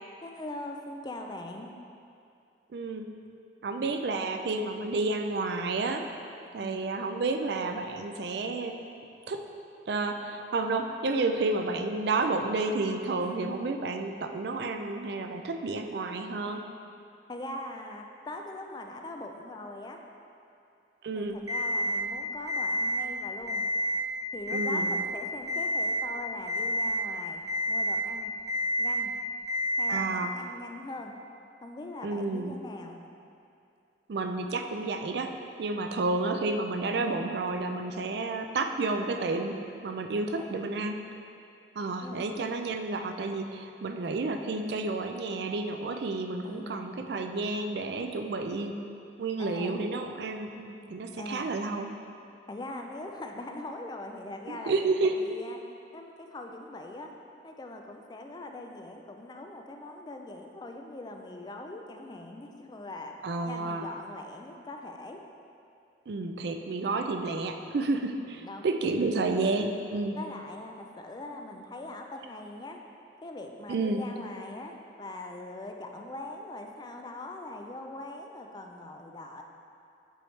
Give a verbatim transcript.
Hello, xin chào bạn. Ừm, hổng biết là khi mà mình đi ăn ngoài á, thì, à, hổng biết là bạn sẽ thích ờ, hông đâu, giống như khi mà bạn đói bụng đi thì thường thì hổng biết bạn tự nấu ăn hay là bạn thích đi ăn ngoài hơn? Thật ra là tới cái lúc mà đã đói bụng rồi á, thì Ừm, thật ra là mình muốn có đồ ăn ngay và luôn, thì lúc đó ừm, mình sẽ xem xét thử coi là đi ra ngoài mua đồ ăn nhanh hay là nấu à, ăn nhanh hơn. Không biết là bạn như ừm. thế nào? Mình thì chắc cũng vậy đó, nhưng mà thường á khi mà mình đã đói bụng rồi là mình sẽ tấp vô một cái tiệm mà mình yêu thích để mình ăn, ờ, Nhưng để cho nó nhanh gọn. Tại vì mình nghĩ là khi cho dù ở nhà đi nữa thì mình cũng cần cái thời gian để chuẩn bị nguyên liệu à, để nấu ăn, ừm, thì nó sẽ khá à, là lâu. thật ra là nếu mà đã đói rồi thì thật ra là chuẩn bị, a, cái cái khâu chuẩn bị á, nói chung là cũng sẽ rất là đơn giản, cũng nấu một cái món đơn giản thôi, giống như là mì gói chẳng hạn, nói chung là Ờ, nhanh gọn lẹ nhất có thể. ừm, thiệt, mì gói thì lẹ, Đúng, tiết kiệm được thời gian. Ừm, với lại, à, thật sự á là mình thấy ở bên này nhá, cái việc mà đi ừm, ra ngoài á và lựa chọn quán rồi sau đó là vô quán rồi còn ngồi đợi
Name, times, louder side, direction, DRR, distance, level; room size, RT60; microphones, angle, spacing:
voice 1, 0.2-1.7 6.5-6.9 13.2-13.6 17.3-20.0 21.1-23.7 24.3-28.3 28.8-29.1 29.8-31.2 31.6-33.0 35.8-36.1 40.4-40.6 42.0-42.5 46.4-46.8 49.4-49.8 51.2-51.5 52.5-55.6 55.9-57.1 57.4-63.1 63.4-65.2 68.4-68.7 70.1-72.8 73.2-79.4, left 2 dB, 25° left, 3 dB, 0.4 m, -42 dB
voice 2, 2.7-3.1 3.6-6.0 6.5-8.8 9.3-9.4 9.9-16.6 21.0-21.4 24.5-24.9 29.9-30.3 32.0-32.6 34.1-35.3 35.6-39.6 39.8-41.0 41.8-48.7 49.2-51.9 54.5-55.1 63.2-63.9 66.1-70.2 73.7-74.0, right 3 dB, 65° right, 5 dB, 0.4 m, -30 dB
Alarm, 21.5-22.0 22.5-23.0 23.4-24.0 24.5-25.0 25.5-26.0 26.5-27.0 27.5-28.0 28.5-29.0 29.5-30.0, equal, 20° right, 0.6 m, -28 dB
7.7 x 4.7 x 3.2 m, 2.6 s
head